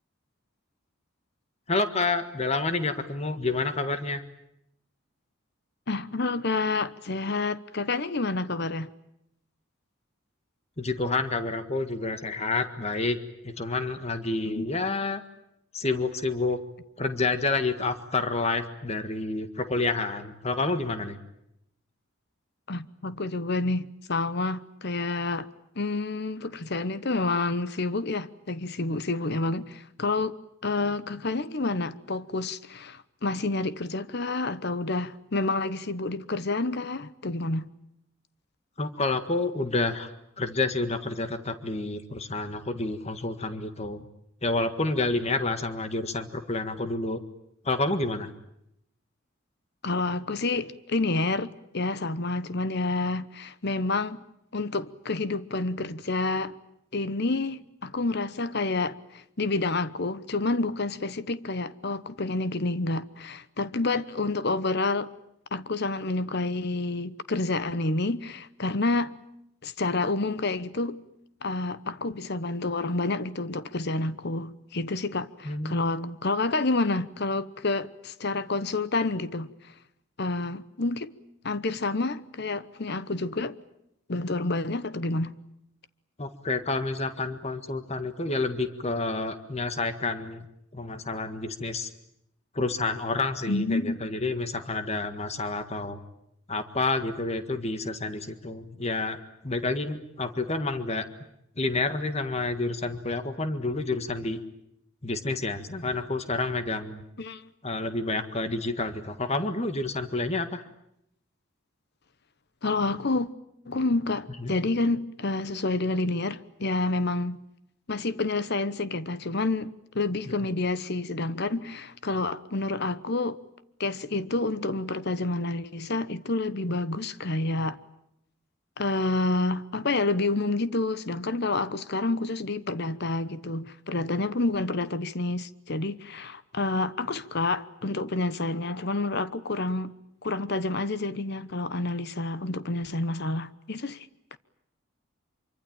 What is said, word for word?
Halo Kak, udah lama nih gak ketemu. Gimana kabarnya? Halo Kak, sehat. Kakaknya gimana kabarnya? Puji Tuhan, kabar aku juga sehat, baik. Ya, cuman lagi ya sibuk-sibuk kerja aja lagi itu afterlife dari perkuliahan. Kalau kamu gimana nih? Ah, aku juga nih, sama kayak hmm, pekerjaan itu memang sibuk ya, lagi sibuk-sibuknya banget. Kalau eh, kakaknya gimana? Fokus masih nyari kerja kah? Atau udah memang lagi sibuk di pekerjaan kah? Atau gimana? Oh, kalau aku udah kerja sih, udah kerja tetap di perusahaan aku di konsultan gitu. Ya walaupun gak linear lah sama jurusan perkuliahan aku dulu. Kalau kamu gimana? Kalau aku sih linear, ya sama, cuman ya memang untuk kehidupan kerja ini aku ngerasa kayak di bidang aku, cuman bukan spesifik kayak oh aku pengennya gini, enggak. Tapi buat untuk overall aku sangat menyukai pekerjaan ini karena secara umum kayak gitu uh, aku bisa bantu orang banyak gitu untuk pekerjaan aku. Gitu sih Kak. Kalau aku, Hmm. kalau Kakak gimana? Kalau ke secara konsultan gitu. Eh, mungkin hampir sama kayak punya aku juga bantu orang banyak atau gimana? Oke, kalau misalkan konsultan itu ya lebih ke menyelesaikan permasalahan bisnis perusahaan orang sih kayak gitu. Hmm. Jadi misalkan ada masalah atau apa gitu ya itu diselesaikan di situ. Ya balik lagi waktu itu emang nggak linear sih sama jurusan kuliah aku kan dulu jurusan di bisnis ya. Sedangkan aku sekarang megang Hmm. eh, lebih banyak ke digital gitu. Kalau kamu dulu jurusan kuliahnya apa? Kalau aku hukum Kak, jadi kan eh, sesuai dengan linear ya memang masih penyelesaian sengketa, cuman lebih ke mediasi. Sedangkan kalau menurut aku case itu untuk mempertajam analisa itu lebih bagus kayak eh apa ya lebih umum gitu. Sedangkan kalau aku sekarang khusus di perdata gitu. Perdatanya pun bukan perdata bisnis. Jadi eh, aku suka untuk penyelesaiannya. Cuman menurut aku kurang kurang tajam aja jadinya kalau analisa untuk penyelesaian masalah. Itu sih.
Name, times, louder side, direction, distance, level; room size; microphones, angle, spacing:
voice 1, 1.7-4.2 10.8-13.2 13.4-15.2 15.7-16.6 17.0-21.2 38.8-40.1 40.4-44.0 44.4-47.2 47.6-48.3 75.4-76.2 86.2-90.4 90.7-91.9 92.5-96.0 96.5-99.2 99.4-101.0 101.6-104.4 105.0-107.0 107.6-110.6 114.4-114.6 120.3-120.4, left 3 dB, 30° left, 1.7 m, -29 dB
voice 2, 5.9-8.9 14.4-14.7 22.7-25.5 25.8-37.7 49.8-54.2 54.5-56.6 56.9-65.1 65.5-69.2 69.6-71.0 71.4-79.7 80.2-81.1 81.4-83.6 84.1-85.4 93.5-94.0 107.2-107.5 112.6-113.3 113.7-117.4 117.9-123.4 123.8-127.8 128.8-139.9 140.2-144.4, left 2 dB, 55° left, 1.0 m, -29 dB
25.5 x 24.5 x 8.9 m
head